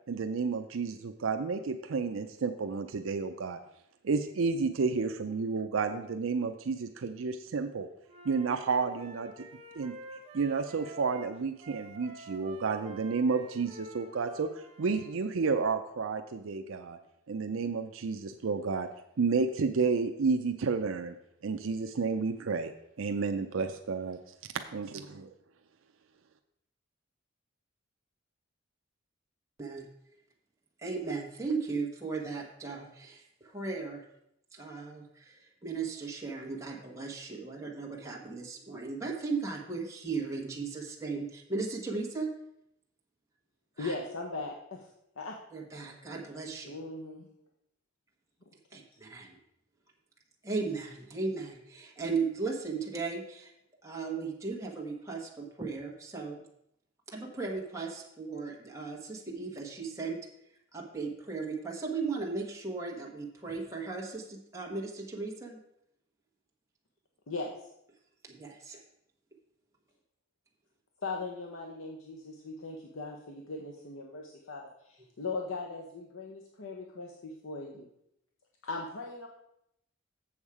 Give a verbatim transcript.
in the name of Jesus, oh God. Make it plain and simple on today, oh God. It's easy to hear from you, oh God, in the name of Jesus, because you're simple. You're not hard. You're not in, you're not so far that we can't reach you, oh God, in the name of Jesus, oh God. So we, you hear our cry today, God, in the name of Jesus, Lord God. Make today easy to learn. In Jesus' name we pray. Amen and bless God. Thank you, Lord. Amen. Amen. Thank you for that uh, prayer, uh, Minister Sharon. God bless you. I don't know what happened this morning, but thank God we're here in Jesus' name. Minister Teresa? Yes, I'm back. We're back. God bless you. Mm-hmm. Amen. Amen. Amen. And listen, today uh, we do have a request for prayer. So I have a prayer request for uh, Sister Eva. She sent up a prayer request. So we want to make sure that we pray for her, Sister uh, Minister Teresa. Yes. Yes. Father, in your mighty name, Jesus, we thank you, God, for your goodness and your mercy, Father. Lord God, as we bring this prayer request before you, I'm praying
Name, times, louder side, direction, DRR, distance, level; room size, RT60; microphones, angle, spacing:
voice 1, 0.1-3.6 4.0-7.9 8.2-9.4 9.8-9.9 10.3-17.0 17.3-18.9 19.2-21.2 21.4-22.7 23.0-24.2 24.7-25.3, right 4 dB, 80° right, 6 dB, 0.5 m, -31 dB
Wind instrument woodwind instrument, 8.1-15.1, right 3 dB, 30° right, 1.3 m, -49 dB
voice 2, 30.8-34.0 34.5-42.3 43.8-43.9 45.5-46.7 48.7-49.4 50.4-53.5 53.8-56.4 57.1-60.2 60.7-65.6 68.2-68.8, right 4 dB, 15° right, -1 dB, 1.2 m, -36 dB
voice 3, 43.8-44.8 45.2-45.4 46.6-47.3 67.3-67.5 71.0-77.9 78.6-79.3, left 3 dB, 80° left, 1 dB, 0.9 m, -39 dB
7.2 x 7.1 x 4.8 m, 0.79 s
head